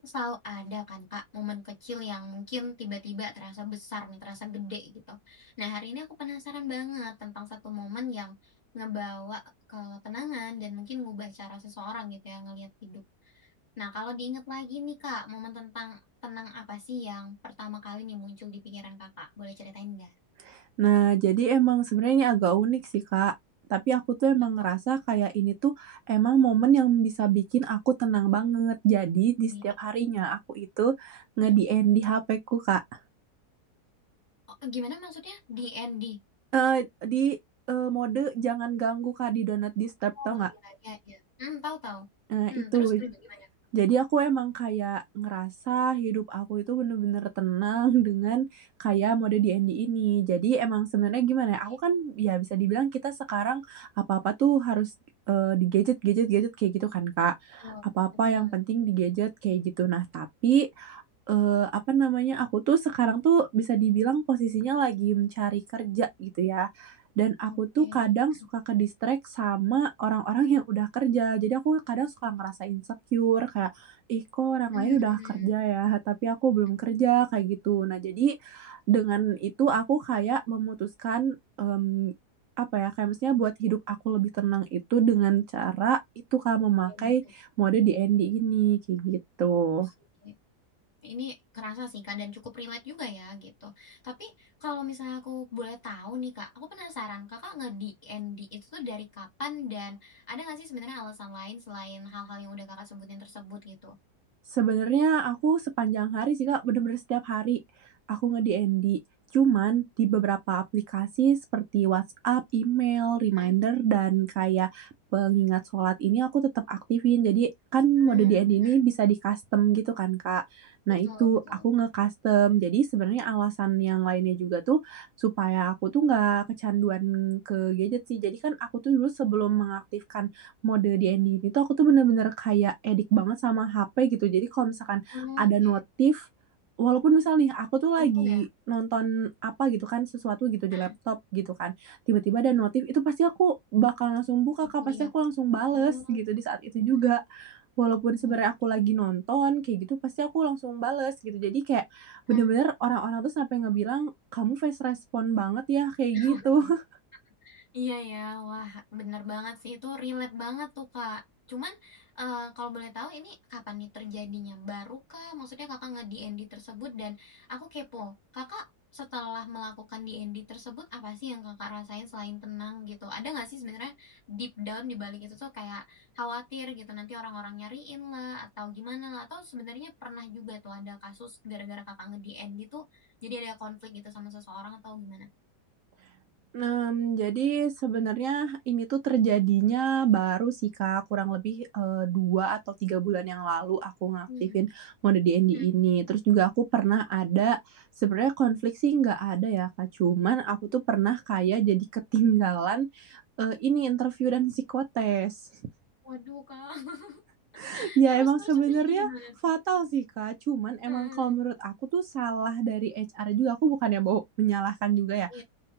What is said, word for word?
Selalu ada kan Kak, momen kecil yang mungkin tiba-tiba terasa besar nih, terasa gede gitu. Nah hari ini aku penasaran banget tentang satu momen yang ngebawa ketenangan dan mungkin ngubah cara seseorang gitu ya ngelihat hidup. Nah kalau diingat lagi nih Kak, momen tentang tenang apa sih yang pertama kali nih muncul di pikiran Kakak? Boleh ceritain nggak? Nah, jadi emang sebenarnya ini agak unik sih, Kak. Tapi aku tuh emang ngerasa kayak ini tuh emang momen yang bisa bikin aku tenang banget. Jadi di Iya. setiap harinya aku itu nge-D N D H P-ku, Kak. Oh gimana maksudnya? D N D? Eee, di, eee, mode jangan ganggu, Kak, di do not disturb, Oh, tahu nggak? iya iya iya. Mmm, tahu tahu. Nah Mhm, itu. terus gimana gimana? Jadi aku emang kayak ngerasa hidup aku itu bener-bener tenang dengan kayak mode D N D ini. Jadi emang sebenarnya gimana ya, aku kan ya bisa dibilang kita sekarang apa-apa tuh harus, eee, di gadget gadget gadget kayak gitu kan, Kak. Betul Apa-apa yang betul. penting di gadget kayak gitu. Nah tapi, eee, apa namanya, aku tuh sekarang tuh bisa dibilang posisinya lagi mencari kerja gitu ya. Dan aku tuh Oke. kadang suka ke-distract sama orang-orang yang udah kerja. Jadi aku kadang suka ngerasa insecure kayak, "Ih kok orang lain udah Mmm. kerja ya, tapi aku belum kerja," kayak gitu. Nah jadi dengan itu aku kayak memutuskan, mmm, apa ya, kayak maksudnya buat hidup aku lebih tenang itu dengan cara itu Kak, memakai Oke. mode D N D ini, kayak gitu. Oke. Ini kerasa sih Kak, dan cukup relate juga ya gitu. Tapi kalau misalnya aku boleh tahu nih Kak, aku penasaran Kakak nge-D N D itu tuh dari kapan dan ada nggak sih sebenarnya alasan lain selain hal-hal yang udah Kakak sebutin tersebut gitu? Sebenarnya aku sepanjang hari sih, Kak, bener-bener setiap hari aku nge-D N D. Cuman di beberapa aplikasi seperti WhatsApp, email, Mhm. reminder, dan kayak pengingat sholat ini aku tetap aktifin. Jadi kan mode Mmm, D N D ini mhm. bisa di-custom gitu kan, Kak. Nah Betul itu, betul. aku nge-custom. Jadi sebenarnya alasan yang lainnya juga tuh supaya aku tuh nggak kecanduan ke gadget sih. Jadi kan aku tuh dulu sebelum mengaktifkan mode D N D itu aku tuh bener-bener kayak addict banget sama H P gitu. Jadi kalau misalkan ada Oke. notif, walaupun misal nih aku tuh Langsung ya? lagi nonton apa gitu kan, sesuatu gitu di Mhm. laptop gitu kan, tiba-tiba ada notif, itu pasti aku bakal langsung buka, Kak, Langsung pasti lihat. aku langsung bales Oh. gitu di saat itu juga. Walaupun sebenarnya aku lagi nonton kayak gitu, pasti aku langsung bales gitu. Jadi kayak Mhm. bener-bener orang-orang tuh sampai ngebilang, "Kamu fast respond banget ya," kayak gitu. Iya ya, wah bener banget sih itu relate banget tuh Kak. Cuman, eee, kalau boleh tahu ini kapan nih terjadinya? Barukah maksudnya Kakak nge-D N D tersebut? Dan aku kepo, Kakak setelah melakukan D N D tersebut apa sih yang Kakak rasain selain tenang gitu? Ada nggak sih sebenarnya deep down di balik itu tuh kayak khawatir gitu nanti orang-orang nyariin lah atau gimana lah, atau sebenarnya pernah juga tuh ada kasus gara-gara Kakak nge-D N D tuh jadi ada konflik gitu sama seseorang atau gimana? Mmm, jadi sebenarnya ini tuh terjadinya baru sih, Kak, kurang lebih, eee, dua atau tiga bulan yang lalu aku Mmm, ngaktifin mode D N D mhm. ini. Terus juga aku pernah ada sebenarnya konflik sih nggak ada ya, Kak, cuman aku tuh pernah kayak jadi ketinggalan, eee, ini interview dan psikotes. Waduh, Kak. Ya Terus emang terus jadinya sebenarnya gimana tuh? fatal sih, Kak, cuman emang kalau Mhm. menurut aku tuh salah dari H R juga, aku bukannya mau menyalahkan juga ya, Iya.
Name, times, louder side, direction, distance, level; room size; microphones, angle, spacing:
voice 1, 0.0-9.4 9.7-20.1 24.6-24.7 29.5-29.6 31.4-31.6 34.6-36.2 40.1-42.1 42.5-43.5 51.6-51.8 57.6-57.9 58.2-58.6 67.4-68.1 74.7-75.5 86.8-87.1 90.2-90.3 91.0-104.0 113.3-113.5 118.0-118.8 120.9-121.6 135.1-135.8 137.9-138.5 140.7-140.9 144.6-145.1 145.7-146.2 148.2-148.4 152.3-152.5 156.1-156.7 157.4-182.8 183.2-185.3 194.3-194.6 195.5-195.6 206.0-207.2 207.7-209.5 210.9-211.3 215.3-215.4, left 6 dB, 30° left, 1.3 m, -39 dB
voice 2, 20.5-23.3 23.7-32.8 36.5-37.4 37.7-40.5 42.3-43.0 43.7-54.9 55.3-72.8 73.1-82.1 82.6-86.0 86.3-89.9 104.5-107.6 108.1-109.0 109.3-136.3 136.8-156.8 186.5-197.6 198.0-205.3 207.6-209.1 209.4-215.4, right 9 dB, 70° right, 0.8 m, -26 dB
2.8 x 2.5 x 2.7 m
omnidirectional pair, 1.8 m